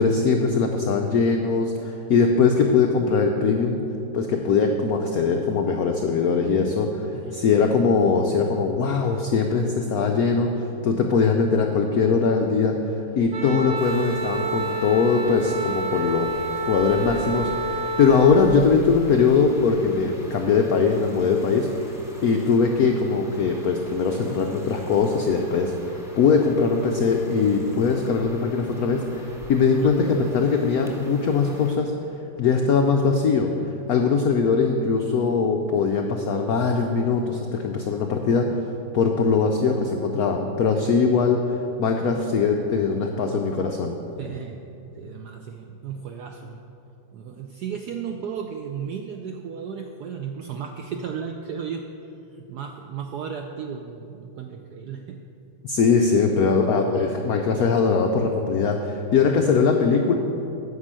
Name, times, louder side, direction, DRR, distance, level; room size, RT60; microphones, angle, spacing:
voice 1, 0.0-3.8 4.1-16.3 16.6-22.0 22.2-31.9 32.4-44.0 55.6-60.2, left 5 dB, 90° left, 3 dB, 0.8 m, -21 dB
Wind instrument woodwind instrument, 13.3-18.5, right 3 dB, 55° right, 1.4 m, -29 dB
sound 1, 13.8-31.7, equal, ahead, 1.1 m, -45 dB
voice 2, 44.2-44.6 44.9-46.6 47.1-51.8 52.3-55.2, right 7 dB, 80° right, 4 dB, 0.9 m, -34 dB
9.8 x 5.6 x 7.5 m, 2.9 s
omnidirectional pair, 2.3 m